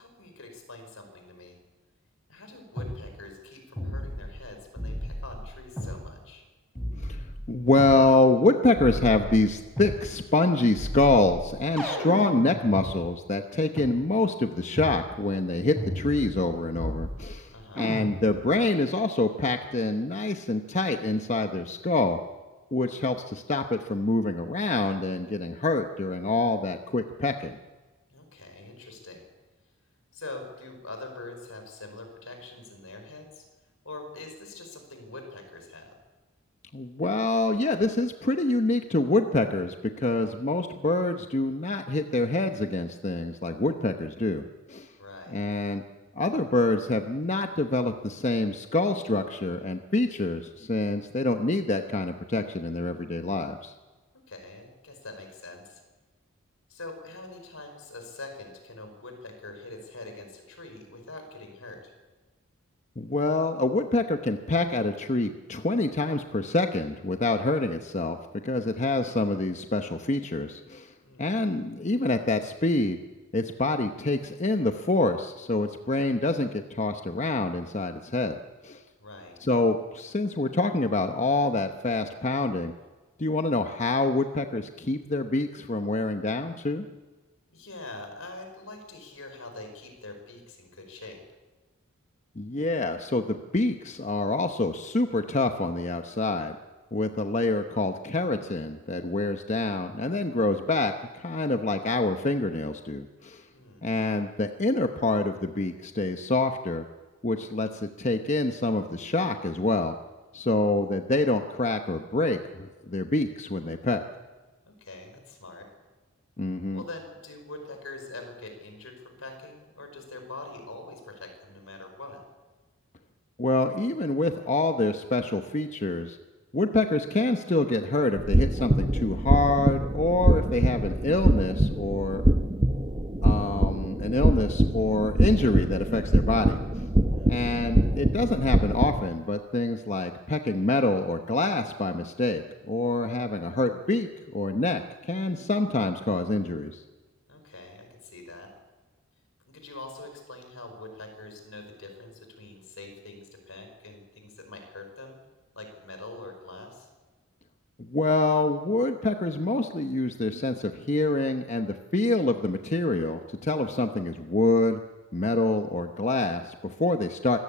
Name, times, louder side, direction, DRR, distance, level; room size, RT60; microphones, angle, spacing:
voice 1, 0.0-1.6 2.3-6.4 17.5-17.9 28.1-29.2 30.1-33.4 33.8-35.9 45.0-45.4 54.3-55.8 56.7-61.9 71.0-71.3 79.0-79.4 87.5-91.2 103.5-103.8 114.6-115.7 116.7-122.2 137.1-137.3 147.3-148.5 149.5-155.2 155.5-156.9, left 2 dB, 85° left, 5 dB, 5.1 m, -43 dB
sound 1, 2.8-3.0 3.8-4.4 4.8-6.0 6.8-8.0 8.8-10.0 10.8-12.9 13.8-13.9 14.8-15.0 15.8-16.5 16.8-17.4 17.8-18.4, equal, 5° left, 7.8 m, -34 dB
voice 2, 7.0-22.2 22.7-27.6 36.7-44.9 45.3-45.8 46.2-53.7 63.0-68.2 68.4-70.9 71.2-73.0 73.3-78.4 78.6-78.8 79.4-82.7 83.2-86.9 92.4-96.6 96.9-103.4 103.8-106.8 107.2-109.9 110.3-114.0 116.4-116.8 123.4-126.2 126.5-132.2 133.2-136.8 137.3-146.8 157.8-164.8 165.1-167.4, left 2 dB, 35° left, 6 dB, 0.9 m, -26 dB
sound 2, 128.2-139.0, right 1 dB, 25° right, 0.9 m, -24 dB
25.0 x 14.0 x 8.6 m, 1.2 s
head